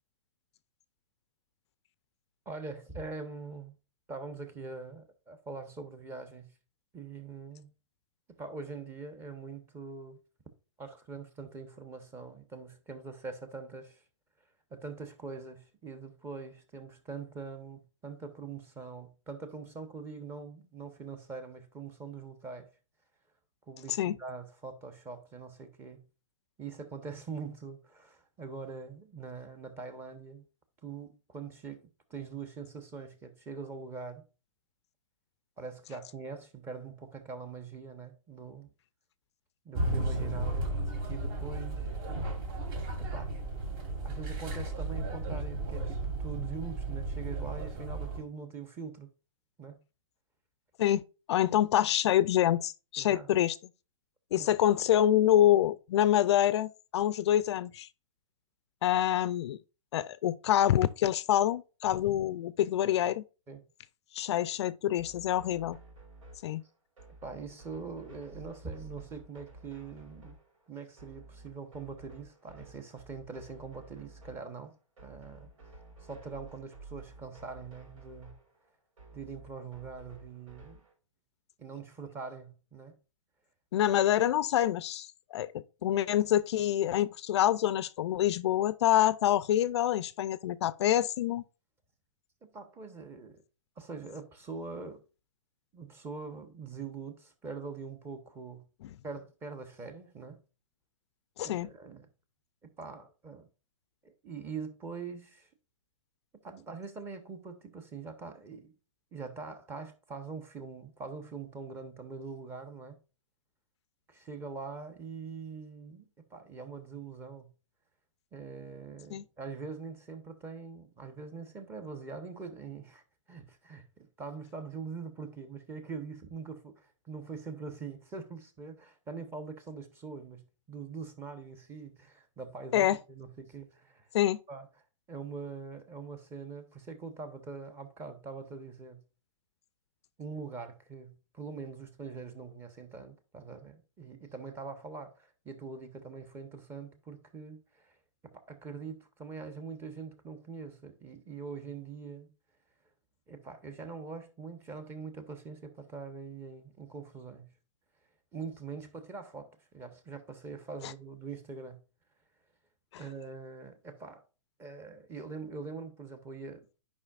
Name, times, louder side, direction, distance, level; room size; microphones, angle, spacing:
voice 1, 2.5-3.8 4.1-6.5 6.9-7.7 8.4-10.2 10.8-14.0 14.7-22.7 23.7-26.1 26.6-30.5 30.8-34.3 35.6-38.7 39.6-40.8 41.1-41.9 43.0-43.3 44.0-49.1 49.6-49.9 53.0-53.3 54.4-54.5 63.5-63.7 67.2-70.4 70.7-75.5 76.0-78.4 79.1-80.8 81.6-83.0 92.5-93.4 93.8-95.0 95.7-98.7 99.0-100.4 101.4-102.1 102.6-103.5 104.0-105.5 106.4-108.7 109.1-113.0 114.1-117.5 118.3-123.0 123.3-134.1 134.5-134.7 135.1-139.0 140.2-147.9 148.2-152.4 153.3-157.5 158.3-161.8 163.0-164.2 164.6-166.7, right 4 dB, 15° right, 1.0 m, -43 dB
sound 1, 39.7-48.2, right 2 dB, 45° right, 2.4 m, -34 dB
voice 2, 51.3-53.6 54.3-57.9 58.8-59.6 59.9-63.2 64.1-65.8 66.4-66.6 83.7-91.4 101.4-101.7 119.1-119.2 132.7-133.0 134.1-134.4 160.8-160.9, left 12 dB, 55° left, 0.4 m, -26 dB
sound 2, 65.0-80.9, right 2 dB, 80° right, 4.2 m, -52 dB
9.8 x 5.4 x 2.4 m
hypercardioid pair, 145°, 17 cm